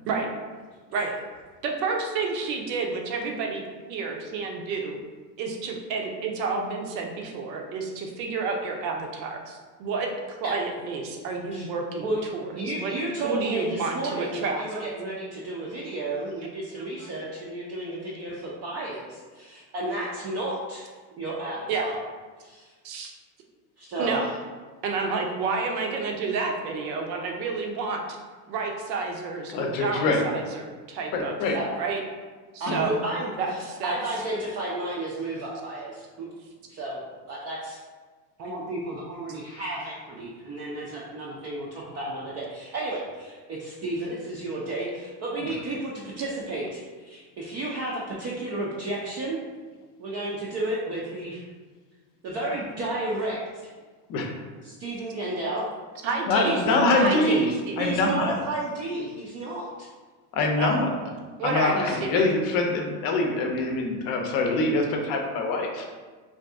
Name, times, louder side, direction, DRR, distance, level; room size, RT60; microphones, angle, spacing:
voice 1, 1.6-5.0 5.4-12.0 12.3-12.9 13.2-14.8 16.8-17.1 21.7-21.9 22.8-23.1 24.0-24.3 24.8-28.0 28.5-31.3 31.8-32.0 32.5-33.0 33.4-34.0 56.0-56.6 57.0-58.0 60.6-60.7 61.4-62.2, right 4 dB, 80° right, 2 dB, 0.8 m, -30 dB
voice 2, 12.5-20.9 21.2-22.0 22.4-22.7 23.8-24.3 31.5-31.6 32.6-36.3 36.7-37.8 38.4-49.4 50.0-51.4 52.2-53.7 54.6-55.7 56.4-57.4 57.8-59.9, right 2 dB, 35° right, -5 dB, 0.4 m, -32 dB
voice 3, 29.5-30.2 31.1-31.6 32.7-32.9 45.4-45.5 54.1-54.3 56.3-57.5 57.8-58.3 60.3-60.9 61.4-65.9, left 2 dB, 45° left, 2 dB, 0.6 m, -24 dB
2.7 x 2.5 x 3.4 m, 1.4 s
supercardioid pair, 120°, 50 cm